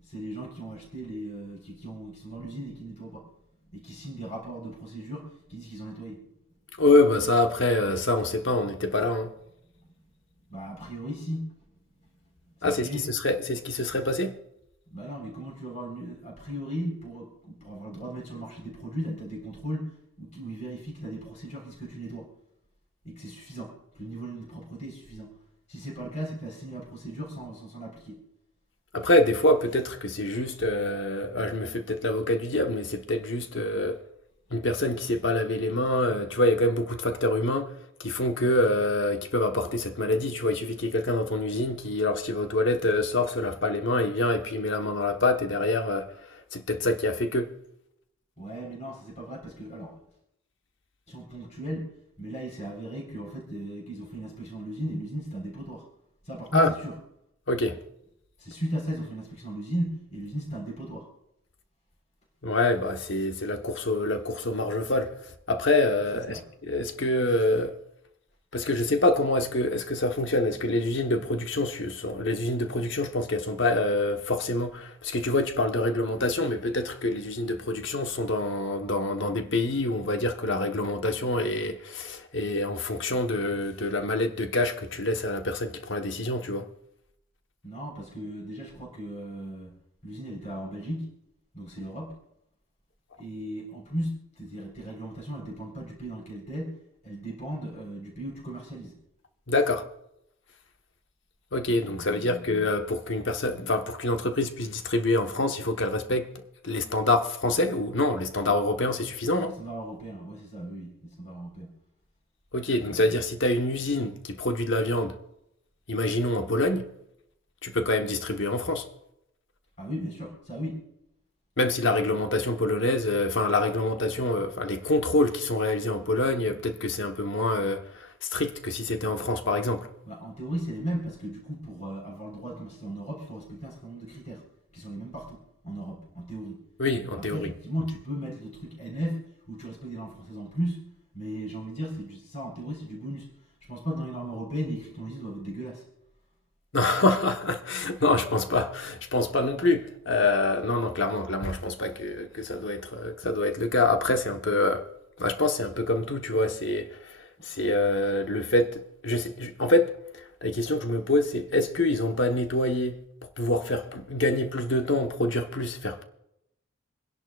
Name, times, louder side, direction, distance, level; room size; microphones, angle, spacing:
voice 1, 0.0-3.3 3.7-6.2 10.5-11.6 12.6-13.0 14.9-22.3 23.0-25.3 25.7-28.2 48.4-50.0 51.1-51.9 52.2-55.9 56.2-56.9 58.4-61.1 66.1-66.4 87.6-89.7 90.0-91.1 91.5-92.2 93.2-96.8 97.0-99.0 101.8-102.5 109.4-111.7 112.9-113.0 119.8-120.8 130.1-134.4 134.7-136.6 137.2-140.9 141.1-145.8, right 1 dB, 35° left, 3.9 m, -36 dB
voice 2, 6.8-9.3 12.6-14.3 28.9-34.0 34.5-37.7 38.0-47.5 56.5-56.7 57.5-57.8 62.4-65.1 65.5-67.7 68.5-86.7 99.5-99.9 101.5-106.3 106.6-109.5 112.5-115.1 115.9-116.9 117.6-118.9 121.6-129.9 136.8-137.5 146.7-154.8 155.2-163.0 163.4-166.0, left 2 dB, 60° left, 1.1 m, -26 dB
27.0 x 11.0 x 2.4 m
head